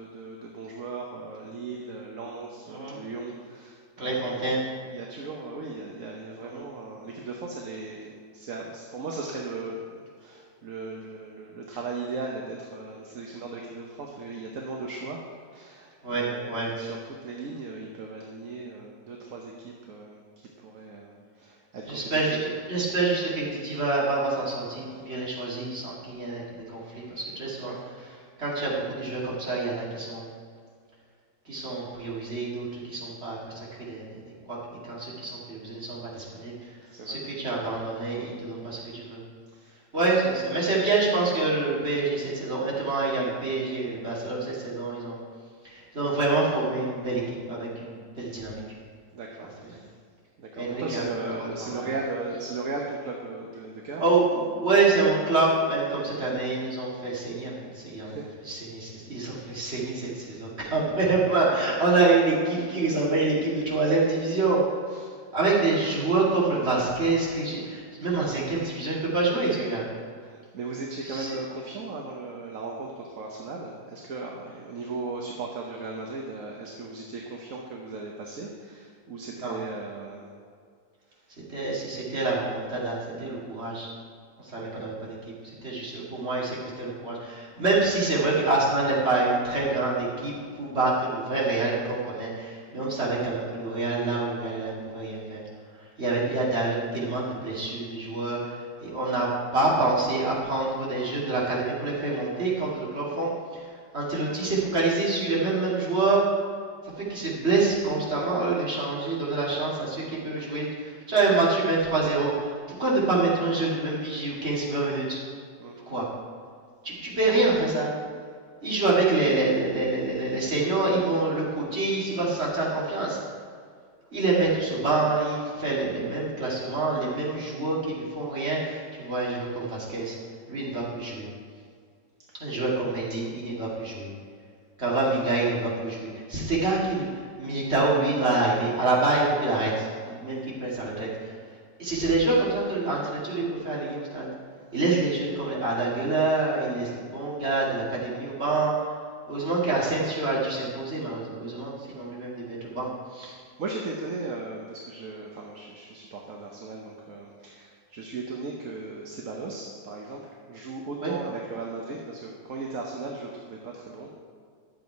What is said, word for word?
de, de bons joueurs, euh, Lille, Lens, euh, Mhm. Lyon. Euh, Clairefontaine. il y a toujours, euh, oui, il y a, il y a- il y a vraiment. euh, L'équipe de France, elle est, c'est un- c'est- pour moi, ce serait le, le, le- le travail idéal d'être euh, sélectionneur de l'équipe de France, parce qu'il y a tellement de choix. Ouais, Euh, ouais. sur toutes les lignes, euh, ils peuvent aligner euh, deux, trois équipes euh, qui pourraient euh, être J'espère compétitives. juste, j'espère juste que tu vas, vas, vas t'en sortir bien les choisir sans qu'il y ait de conflit parce que très souvent, quand tu as beaucoup de joueurs comme ça, il y en a qui sont, qui sont priorisés, d'autres qui ne sont pas consacrés des, des, des couacs, et quand ceux qui sont priorisés ne sont pas disponibles, C'est vrai. ceux que tu as abandonnés, ils ne te donnent pas ce que tu veux. Ouais, c'est ça. Mais c'est bien, je pense que le P S G cette saison, honnêtement, il y a le P S G et le Barcelone cette saison, ils ont, ils ont vraiment formé une belle équipe avec une belle dynamique. Ça, D'accord. c'est bien. D'accord. Donc toi, Enrique c'est a un le, c'est le Real, euh, c'est le Real ton club euh, de, de cœur? Oh, ouais, c'est mon club, même comme cette année, ils nous ont fait saigner, en fait. Ils ont fait saigner, ils ont fait saigner cette saison quand même. On a une équipe qui ressemble à une équipe de troisième division. Avec des joueurs comme le Vasquez, que j'ai- même en cinquième division, il ne peut pas jouer, ce gars. Mais vous étiez quand même confiant avant le- la rencontre contre Arsenal. Est-ce que, euh, au niveau supporter du Real Madrid, euh, est-ce que vous étiez confiant que vous allez passer? Ou c'était. Non, euh, c'était c'était la remontada, c'était le courage. On savait qu'on D'accord. n'avait pas d'équipe. C'était juste, pour moi, je sais que c'était le courage. Même si c'est vrai que Arsenal n'est pas une très grande équipe pour battre le vrai Real qu'on connaît, mais on savait qu'avec le Real là, le Real là, ne pouvait rien faire. Il y avait il y a d'ailleurs tellement de blessures de joueurs et on n'a pas pensé à prendre des jeux de l'académie pour les faire monter contre le plafond. Ancelotti s'est focalisé sur les mêmes, mêmes joueurs. Ça fait qu'ils se blessent constamment. Alors, les changer, donner la chance à ceux qui peuvent jouer. Tu as un match vingt-trois zéro. Pourquoi ne pas mettre un jeu de même P G quinze vingt minutes? Pourquoi? Tu, tu peux rien faire ça. Il joue avec les, les, les, les, les seniors, ils vont le coacher, il va se sentir en confiance. Il les met sur ce banc, il fait les, les mêmes classements, les mêmes joueurs qui ne font rien. Tu vois un joueur comme Vasquez, lui il ne va plus jouer. Un joueur comme Mendy, il ne va plus jouer. Cavaminga, il ne va plus jouer. C'est ces gars qui, Militao, lui, va arriver. À la base, il faut qu'il arrête, même qu'il prenne sa retraite. Et c'est des joueurs comme ça que l'entraîneur lui peut faire aller au stade. Il laisse des jeunes comme les Adagula, il laisse les bons gars de l'académie au banc. Heureusement qu'Asensio a dû s'imposer, malheureusement, sinon lui-même devait être au banc. Moi, j'étais étonné euh, parce que je, enfin, moi, je, je suis supporter d'Arsenal, donc euh, je suis étonné que Ceballos, par exemple, joue Ouais. autant avec le Real Madrid parce que quand il était à Arsenal, je le trouvais pas très bon.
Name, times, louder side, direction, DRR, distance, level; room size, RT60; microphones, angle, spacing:
voice 1, 0.0-4.5 4.9-20.2 20.6-22.6 27.6-27.8 31.8-32.0 36.9-37.2 39.5-39.8 49.1-50.0 50.4-54.0 58.0-58.3 64.9-65.1 70.2-80.3 81.1-81.2 84.6-84.9 86.1-86.3 115.6-115.8 132.3-132.4 153.6-164.1, right 3 dB, 55° right, -1 dB, 1.2 m, -37 dB
voice 2, 4.0-4.6 6.4-6.6 16.0-16.7 21.9-22.4 22.7-27.7 28.4-30.3 31.5-34.0 34.5-34.6 34.8-36.5 37.1-39.2 39.9-45.2 45.6-48.6 50.6-51.0 51.4-51.9 54.0-58.2 58.5-64.6 65.3-69.8 71.1-71.3 79.4-79.5 81.5-83.9 84.4-85.2 85.6-95.4 96.0-98.5 98.8-103.6 103.9-106.2 107.0-112.5 112.8-115.2 115.9-116.1 116.8-117.9 118.6-123.2 124.1-130.2 130.5-131.3 132.4-134.1 134.8-141.3 141.8-144.3 144.7-148.9 149.3-153.4 161.0-161.1, right 3 dB, 35° right, -6 dB, 2.5 m, -26 dB
11.0 x 7.7 x 4.6 m, 2.1 s
omnidirectional pair, 1.9 m